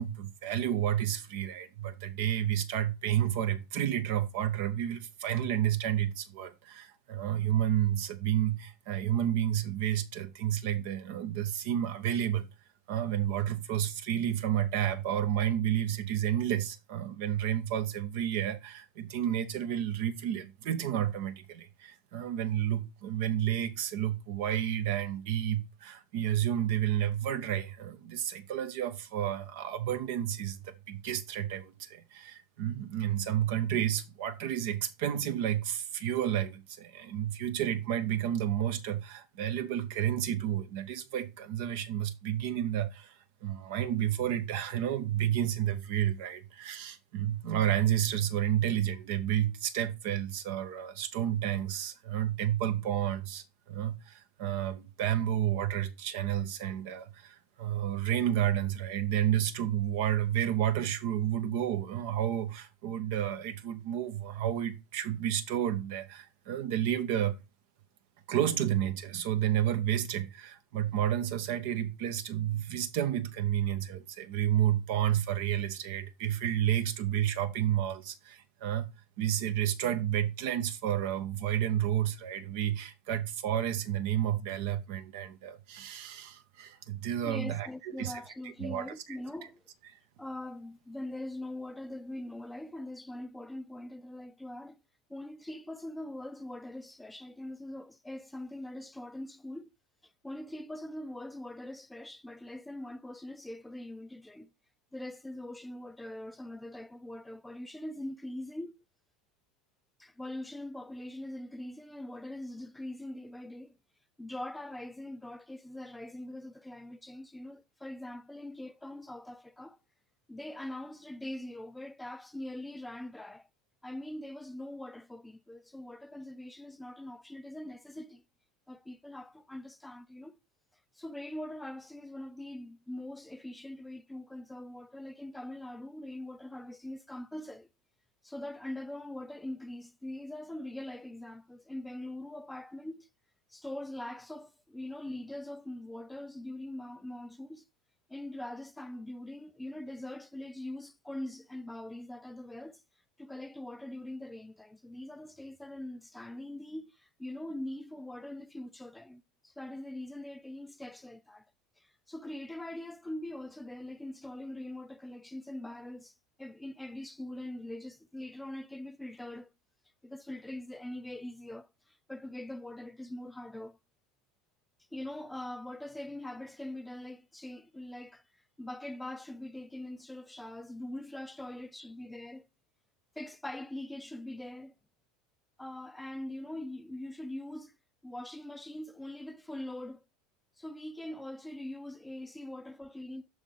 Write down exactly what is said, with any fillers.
to value what is free, right? But the day we start paying for every liter of water, we will finally understand its worth. Uh, humans being uh, human beings waste uh, things like the you know, the seem available. Uh, when water flows freely from a tap, our mind believes it is endless. Uh, when rain falls every year, we think nature will refill everything automatically. Uh, when look when lakes look wide and deep, we assume they will never dry. Uh, this psychology of uh, abundance is the biggest threat, I would say. Mm, In some countries, water is expensive like fuel, I would say. In future, it might become the most uh, valuable currency too. That is why conservation must begin in the mind before it, you know, begins in the field, right? Mm. Our ancestors were intelligent. They built step wells or uh, stone tanks, you know, temple ponds, you know, uh, bamboo water channels, and uh, uh, rain gardens. Right? They understood what, where water should would go, you know, how would uh, it would move, how it should be stored. They, uh, they lived. Uh, close to the nature, so they never wasted. But modern society replaced wisdom with convenience, I would say. We removed ponds for real estate, we filled lakes to build shopping malls, uh, we said destroyed wetlands for uh, widen roads, right? We cut forests in the name of development, and uh, these are all the Yes, yes, you're activities affecting absolutely water right. You scarcity, know, I would say. uh, when there is no water, there will be no life. And there's one important point that I like to add. Only three percent of the world's water is fresh. I think this is, is something that is taught in school. Only three percent of the world's water is fresh, but less than one percent is safe for the human to drink. The rest is ocean water or some other type of water. Pollution is increasing. Pollution and population is increasing, and water is decreasing day by day. Drought are rising. Drought cases are rising because of the climate change. You know, for example, in Cape Town, South Africa, they announced a day zero where taps nearly ran dry. I mean, there was no water for people. So, water conservation is not an option, it is a necessity that people have to understand, you know. So, rainwater harvesting is one of the most efficient way to conserve water. Like in Tamil Nadu, rainwater harvesting is compulsory so that underground water increase. These are some real life examples. In Bengaluru, apartment stores lakhs of you know liters of waters during mon- monsoons. In Rajasthan, during you know deserts, village use kunds and bawris, that are the wells, to collect water during the rain time. So these are the states that are understanding the you know need for water in the future time. So that is the reason they are taking steps like that. So creative ideas could be also there, like installing rainwater collections in barrels ev- in every school and villages. Later on, it can be filtered because filtering is anyway easier, but to get the water, it is more harder. You know, uh, water saving habits can be done, like cha- like bucket baths should be taken instead of showers. Dual flush toilets should be there. Fixed pipe leakage should be there. Uh, and you know, you, you should use washing machines only with full load. So we can also use A C water for cleaning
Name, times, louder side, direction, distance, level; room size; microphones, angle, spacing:
voice 1, 0.0-12.5 12.9-67.3 68.3-78.9 79.2-88.1 88.6-88.8, right 11 dB, 60° right, 0.9 m, -31 dB
voice 2, 87.2-89.6 90.2-94.8 95.1-99.7 100.0-104.5 104.9-108.8 110.0-113.8 114.2-119.8 120.3-123.5 123.8-128.2 128.7-130.4 130.9-137.7 138.2-143.1 143.5-147.7 148.1-152.8 153.2-161.5 161.8-169.5 170.0-173.8 174.9-182.5 183.2-184.7 185.6-187.8 188.0-190.0 190.6-193.3, left 1 dB, 5° left, 0.4 m, -42 dB
6.4 x 3.4 x 5.4 m
figure-of-eight pair, 80°, 0 cm